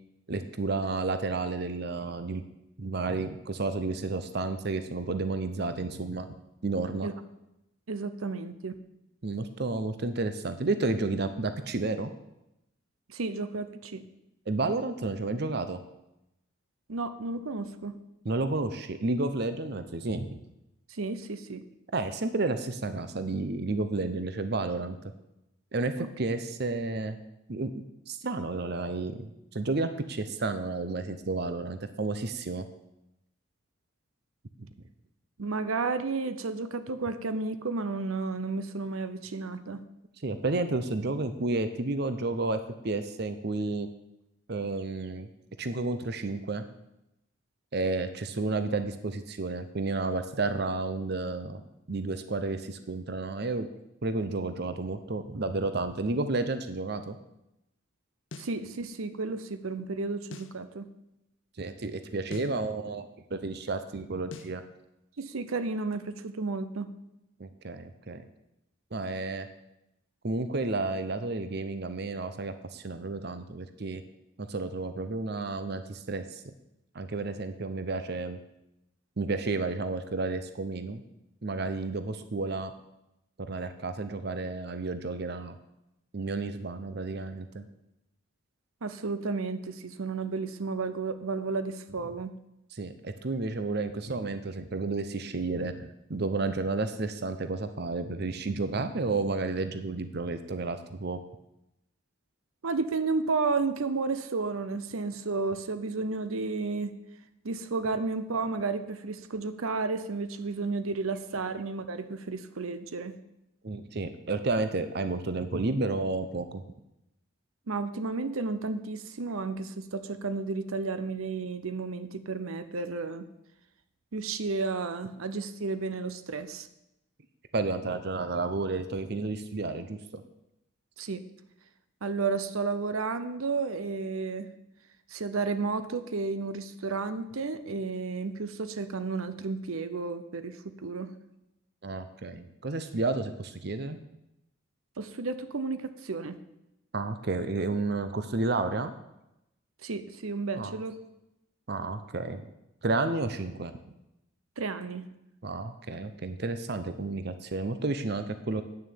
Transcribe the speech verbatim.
lettura laterale del, di magari questo caso di queste sostanze che sono un po' demonizzate, insomma, di norma. Es- esattamente. Molto, molto interessante. Hai detto che giochi da, da P C, vero? Sì, gioco al P C. E Valorant non ci hai mai giocato? No, non lo conosco. Non lo conosci? League of Legends? Penso di sì. Sì, sì, sì. Eh, è sempre nella stessa casa di League of Legends, c'è Valorant. È un Ok. F P S strano che non l'hai... Cioè, giochi da P C è strano, non avevo mai sentito Valorant, è famosissimo. Magari ci ha giocato qualche amico, ma non, non mi sono mai avvicinata. Sì, è praticamente questo gioco in cui è tipico gioco F P S in cui ehm, è cinque contro cinque e c'è solo una vita a disposizione, quindi è una partita a round eh, di due squadre che si scontrano. Io pure quel gioco ho giocato molto, davvero tanto. E League of Legends ci hai giocato? Sì, sì, sì, quello sì, per un periodo ci ho giocato. Sì, e ti, e ti piaceva o preferisci altre tipologie? Sì, sì, carino, mi è piaciuto molto. Ok, ok. No, è... Comunque il, il lato del gaming a me è una cosa che appassiona proprio tanto perché, non so, lo trovo proprio una, un antistress. Anche per esempio mi piace, mi piaceva, diciamo, perché ora riesco meno, magari dopo scuola tornare a casa e giocare ai videogiochi era il mio nirvana praticamente. Assolutamente, sì, sono una bellissima valgo- valvola di sfogo. Sì, e tu invece pure in questo momento, se proprio dovessi scegliere dopo una giornata stressante cosa fare, preferisci giocare o magari leggere un libro che hai detto che è l'altro tuo? Ma dipende un po' in che umore sono, nel senso, se ho bisogno di, di sfogarmi un po', magari preferisco giocare, se invece ho bisogno di rilassarmi, magari preferisco leggere. Mm, sì, e ultimamente hai molto tempo libero o poco? Ma ultimamente non tantissimo, anche se sto cercando di ritagliarmi dei, dei momenti per me, per eh, riuscire a, a gestire bene lo stress. E poi durante la giornata lavori, hai detto che hai finito di studiare, giusto? Sì, allora sto lavorando e sia da remoto che in un ristorante e in più sto cercando un altro impiego per il futuro. Ah, ok. Cosa hai studiato, se posso chiedere? Ho studiato comunicazione. Ah, ok, è un corso di laurea? Sì, sì, un Ah, bachelor. ah, ok. Tre anni o cinque? Tre anni. Ah, ok, ok, interessante comunicazione, molto vicino anche a quello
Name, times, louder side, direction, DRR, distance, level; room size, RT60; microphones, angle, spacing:
voice 1, 0.3-2.4 2.8-6.3 6.6-7.1 9.2-12.1 14.5-15.8 18.2-20.4 21.9-25.0 25.7-27.2 27.5-32.7 34.6-34.7 40.2-42.6 42.8-43.9 44.5-45.3 45.6-46.6 47.7-51.6 51.9-53.7 54.0-57.2 61.6-63.1 63.3-64.6 67.4-68.2 68.9-69.5 70.2-74.0 74.4-76.4 76.9-78.4 79.2-81.0 81.4-82.7 83.5-85.6 86.1-87.6 92.8-101.2 113.6-116.6 127.5-130.2 141.8-144.0 146.9-148.9 150.6-150.8 151.7-152.4 152.8-153.7 155.4-158.6, right 3 dB, 50° right, 10 dB, 0.7 m, -31 dB
voice 2, 7.9-8.8 13.1-14.1 16.9-17.9 20.9-21.6 26.0-26.1 35.4-39.8 58.4-60.9 65.2-66.9 88.8-92.3 102.6-106.9 107.4-113.2 117.7-123.3 124.1-126.7 131.0-131.2 132.0-134.5 135.1-141.1 145.0-146.4 149.8-151.0 154.6-155.1, right 4 dB, 85° right, 12 dB, 0.8 m, -32 dB
sound 1, 58.3-58.6 60.3-60.6 62.3-62.6 64.3-64.6, left 3 dB, 65° left, 0.6 m, -44 dB
9.2 x 6.5 x 8.4 m, 0.87 s
head